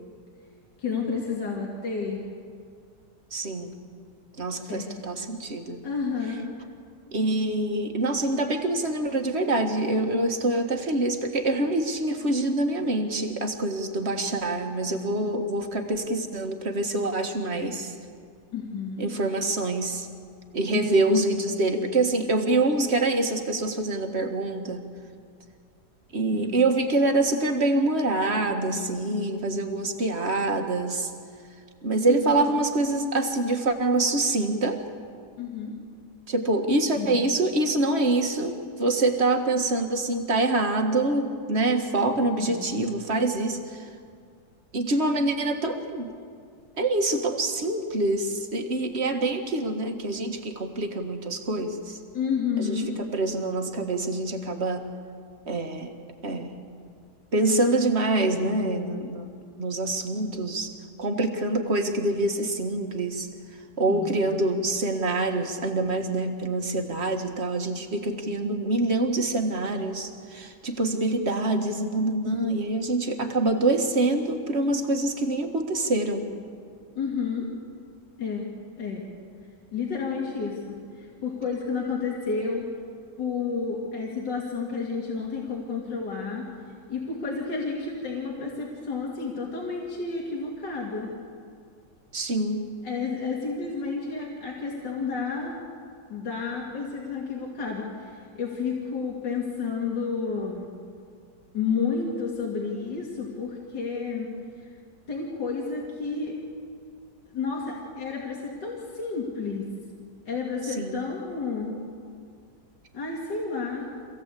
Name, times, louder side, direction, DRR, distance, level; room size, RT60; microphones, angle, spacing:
voice 1, 0.8-2.2 4.7-5.0 5.8-6.4 18.5-19.1 20.7-20.8 26.3-26.5 32.1-32.3 35.4-35.7 37.0-37.2 42.4-42.7 52.1-52.9 63.9-64.1 72.2-72.4 76.9-77.5 78.2-78.5 78.8-79.0 79.7-82.6 83.2-86.5 86.9-91.1 92.8-95.6 96.1-100.7 101.5-104.3 104.6-104.7 105.1-106.4 107.3-109.7 110.3-111.7 112.9-113.9, left 5 dB, 85° left, -2 dB, 3.1 m, -31 dB
voice 2, 3.3-3.7 4.4-5.8 7.1-17.9 19.0-20.1 20.5-24.8 26.1-31.1 31.8-34.8 36.3-43.9 44.7-46.1 46.8-52.0 52.6-54.9 55.5-55.9 56.2-56.6 57.3-59.3 59.6-63.3 63.8-76.3 92.1-92.7 110.8-111.0, right 2 dB, 40° right, 5 dB, 1.9 m, -25 dB
26.0 x 16.5 x 8.4 m, 2.3 s
omnidirectional pair, 1.8 m